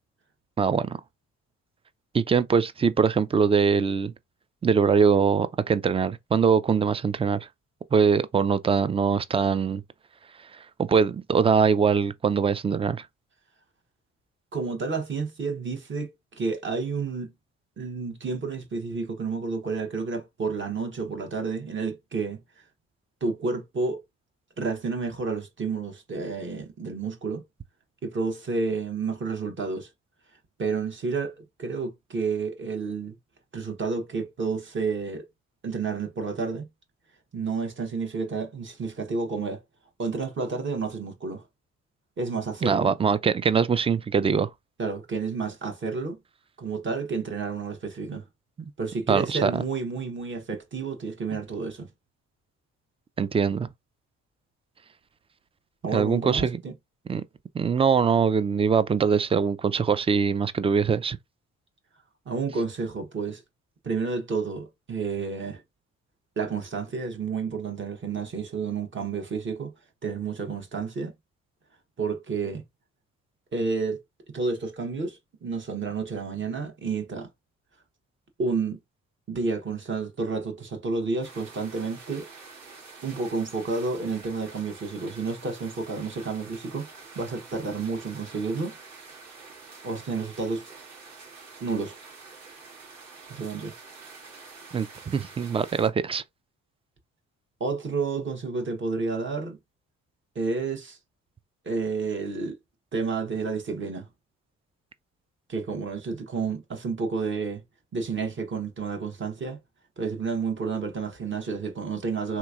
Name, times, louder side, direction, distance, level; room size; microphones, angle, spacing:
voice 1, 0.6-1.0 2.1-4.1 4.6-7.5 7.9-9.8 10.5-13.1 42.6-44.5 49.1-49.6 53.2-53.7 55.9-56.6 57.1-57.2 57.5-61.2 94.7-94.9 95.1-96.2, right 6 dB, 20° right, 0.3 m, -22 dB
voice 2, 14.5-17.3 17.8-22.4 23.2-24.0 24.6-27.4 28.0-29.9 30.6-33.2 33.5-35.2 35.6-36.7 37.3-39.6 40.0-41.4 42.2-42.9 44.8-46.2 46.6-48.2 48.8-51.9 55.8-56.7 62.3-63.4 63.8-65.6 66.4-69.7 70.0-71.1 72.0-72.6 73.5-74.0 74.3-77.3 78.4-78.8 79.3-82.3 83.0-86.9 87.1-88.8 89.8-90.7 91.6-92.0 93.3-93.7 97.6-99.6 100.3-101.0 101.6-102.6 102.9-104.1 105.5-107.6 107.9-109.6 110.0-112.4, right 4 dB, 40° right, 1.0 m, -30 dB
sound 1, 81.2-95.9, right 4 dB, 65° right, 1.5 m, -47 dB
3.4 x 3.0 x 2.4 m
cardioid pair, 90°, 30 cm